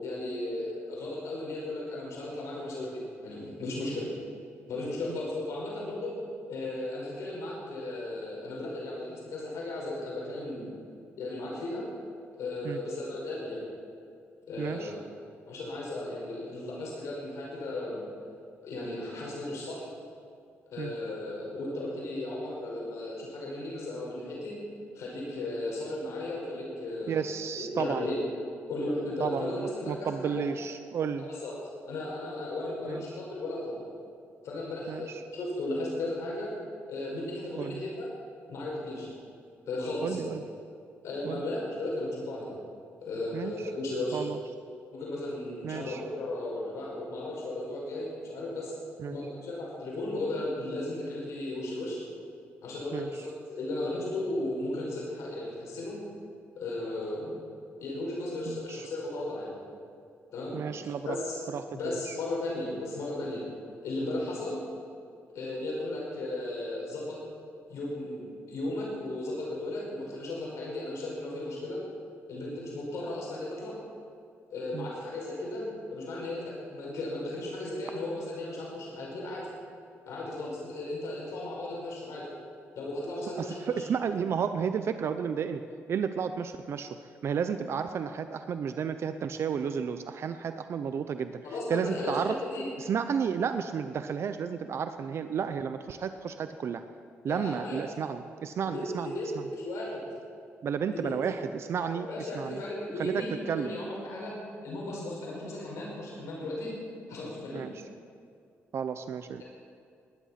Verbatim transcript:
يعني غلط قوي ان هي تقول لك انا مش عايز اطلع معاكم بسبب كده، يعني مفيش مشكله، مفيش مشكله خالص. وعامه برضو آه، انا هتكلم معاك، آه، انا بدات يعني بدات كذا حاجه عايز أك- ابقى اتكلم يعني معاك فيها، آه، مم. بس لما نتقابل يعني، ماشي. آه، عشان عايز أ- يعني اللي لاحظت كده ان في حاجه كده يعني حاسس ان هي مش صح. مم. آه، وانت قلت لي يا عمر لما تشوف حاجه مني مثلا او من ناحيتي خليك آه، صارم معايا، وخليك آه، يس يعني طبعا. ايه، قول لي واحد اتنين تلاته. فانا طبعا ما لاحظت ما معاك اخر حاجه. تطبليش، قول اه لي. بالظبط، انا انا انا وانا وانا مم. مش هطبل ولا اطبل. فانا امبارح ماشي. شفت ولاحظت كذا حاجه آه، من ناحيتك ومن قول لي ناحيتها ما عجبتنيش آه، قول لي خالص. قول لي آه، قول ما لي امبارح مش دلوقتي لما نشوف بعض يعني، آه، ماشي وش لوش. خلاص. ممكن مثلا مش عارف بعد ماشي. بكره ولا بعد ما اعرفش، ولا الاسبوع الجاي مش عارف، بس مم. وقت ما نتشافى في التليفون هو ده اللي لازم نتكلم فيه وش لوش، عشان اقول لك ماشي. بالظبط اللي انا لاحظته، وممكن تس- تح- يعني تحسنه. آه، يعني وجهة نظري الش- الشخصيه المتواضعه يعني. تمام. ماشي، لا براحتك بس براحتك يا بس باشا. مره تانية بس مره تانية اللي امبارح حصل، آه، ان هي تقول لك آه، ظبط يوم يومك وظبط جدولك وما تخلينيش اطلع الحاجات دي، انا مش شايف ان هو فيها مشكله. البنت مش مضطره اصلا ان هي تطلع آه، مم. معاك في حاجه زي كده، فمش معنى ان هي قالت لك ما تج- ما تدخلنيش في حاجه زي كده ان هو مثلا ان هي مش عايزه تخش في حياتي. لا عادي، عادي خالص. انت انت اطلعوا مع بعض اتمشوا عادي، لو هتطلعوا مثلا اصل تمشوا تمشوا. اسمع، ما هو ما هي دي الفكره، هو ده اللي مضايقني. ايه اللي طلعوا تمشوا تمشوا؟ ما هي لازم تبقى عارفه ان حياه احمد مش دايما فيها التمشيه واللوز اللوز، احيانا حياه احمد مضغوطه جدا. خلاص فهي ما لازم تدخلهاش تتعرف. حياتي. اسمعني، لا مش ما تدخلهاش، لازم تبقى عارفه ان هي، لا هي لما تخش حياتي تخش حياتي كلها. يا لما لا احمد، اسمعني اسمعني بنت اسمعني وبنت اسمعني. مش واحد. بلا دي بنت بلا بنت واحد، يا اسمعني باشا، في اسمعني. فرق بين ودي خليتك ودي. المهم تتكلم. يعني اقول لك على حاجه، المهم بس بص انا هخش مثلا حمام، هخش الحمام دلوقتي، هخلص وكلمك. ماشي خلاص ماشي.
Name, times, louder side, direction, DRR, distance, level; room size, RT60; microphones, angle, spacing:
voice 1, 0.0-4.1 4.7-6.2 6.5-10.7 11.2-11.9 12.3-13.6 14.5-15.0 15.5-18.0 18.6-19.9 20.7-24.6 25.0-27.2 27.6-28.2 28.7-30.4 31.2-31.6 31.9-33.8 34.4-36.5 36.9-38.1 38.5-39.1 39.7-40.3 41.0-42.6 43.0-44.2 44.9-48.8 49.1-52.0 52.6-56.0 56.6-57.4 57.8-59.5 60.3-60.6 60.8-61.4 61.7-63.4 63.8-64.6 65.3-67.2 67.7-71.8 72.3-73.8 74.5-79.5 80.1-82.3 82.8-83.8 91.4-92.7 97.3-97.8 98.6-100.0 100.9-101.1 101.9-104.3 104.6-106.7 107.1-107.6, left 2 dB, 85° left, -3 dB, 5.3 m, -35 dB
voice 2, 14.6-14.9 20.8-20.9 27.1-28.1 29.2-31.3 32.9-33.0 34.9-35.2 37.6-37.8 40.0-40.4 41.2-41.4 43.3-43.7 44.1-44.4 45.6-46.0 49.0-49.2 52.9-53.1 58.5-58.8 60.5-61.2 61.5-62.0 74.7-74.9 83.4-85.6 85.9-87.0 87.2-91.3 91.7-92.3 92.9-96.8 97.2-99.4 100.6-102.6 103.0-103.7 107.5-107.7 108.7-109.4, right 7 dB, 60° right, 9 dB, 0.7 m, -32 dB
19.5 x 11.5 x 5.9 m, 2.4 s
cardioid pair, 105°, 5 cm